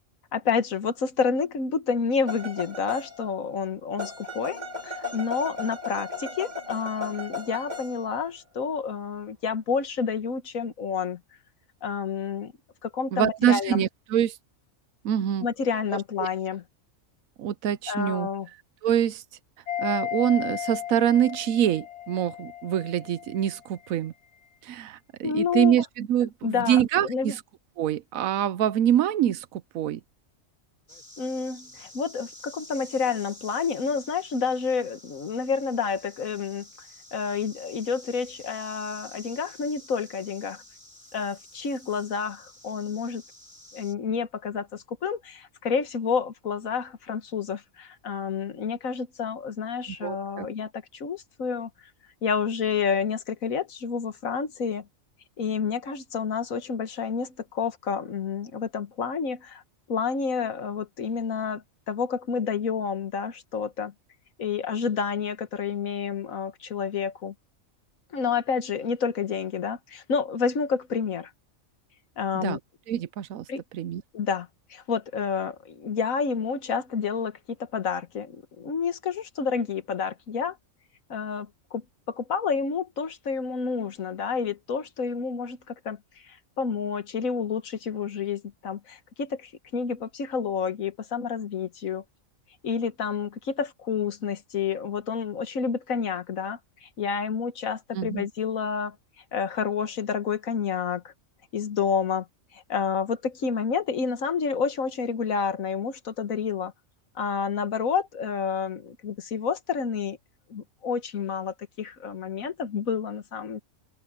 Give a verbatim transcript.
Опять же, вот со стороны как будто не выглядит, да, что он он скупой, но на практике, ам, я поняла, что, э, я больше даю, чем он, ам, в каком-то В материальном отношениях, то есть мгм. материальном Можно я плане. уточню? А То есть, э, он со стороны чьей мог выглядеть нескупым? И ты Ну имеешь в виду в да, деньгах наве нескупой, а во внимании скупой? М, вот в каком-то материальном плане, ну, знаешь, даже, наверно, да, это к эм, э, ид идет речь, э, о деньгах, но не только о деньгах. Э, в чьих глазах он может, э, не показаться скупым? Скорее всего, в глазах французов. Ам, мне кажется, знаешь, Вот э, как. я так чувствую. Я уже несколько лет живу во Франции, и мне кажется, у нас очень большая нестыковка, м, в этом плане. В плане, э, вот именно того, как мы даем, да, что-то, и ожидания, которые имеем, э, к человеку. Но опять же, не только деньги, да. Ну, возьму как пример. Да, Ам, приведи, пожалуйста, при пример. да, вот, э, я ему часто делала какие-то подарки. Не скажу, что дорогие подарки. Я, э, куп покупала ему то, что ему нужно, да, или то, что ему может как-то помочь или улучшить его жизнь. Там какие-то кх книги по психологии, по саморазвитию или там какие-то вкусности. Вот он очень любит коньяк, да. Я ему часто Мгм. привозила, э, хороший дорогой коньяк из дома. Э, вот такие моменты. И на самом деле очень-очень регулярно ему что-то дарила. А наоборот, э, как бы с его стороны, м, очень мало таких, э, моментов было на самом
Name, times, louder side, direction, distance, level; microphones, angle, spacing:
voice 1, 0.3-11.2 11.8-12.5 12.8-13.8 15.4-16.6 17.9-18.5 25.2-25.8 26.4-27.3 31.2-36.7 37.1-40.6 41.1-43.2 43.7-51.7 52.2-54.9 55.4-59.6 59.9-63.9 64.4-67.3 68.1-71.3 72.2-72.6 73.5-73.6 74.1-80.6 81.1-92.0 92.6-99.0 99.3-101.0 101.5-102.3 102.5-106.7 107.2-110.2 110.5-113.6, left 6 dB, 80° left, 1.8 m, -29 dB
sound 1, 2.3-3.4 4.0-8.1, left 3 dB, 30° right, 3.9 m, -36 dB
voice 2, 13.1-14.4 15.0-15.5 16.2-16.3 17.4-18.3 18.8-19.2 19.8-24.1 24.6-27.4 27.8-30.0 49.9-50.5 72.3-72.6 72.9-73.5 73.7-74.0 97.9-98.3, right 10 dB, 85° right, 1.1 m, -25 dB
sound 2, 19.7-23.6 23.8-24.0, left 11 dB, 60° left, 0.9 m, -34 dB
sound 3, 30.9-43.9, left 1 dB, 30° left, 7.8 m, -49 dB
omnidirectional pair, 1.4 m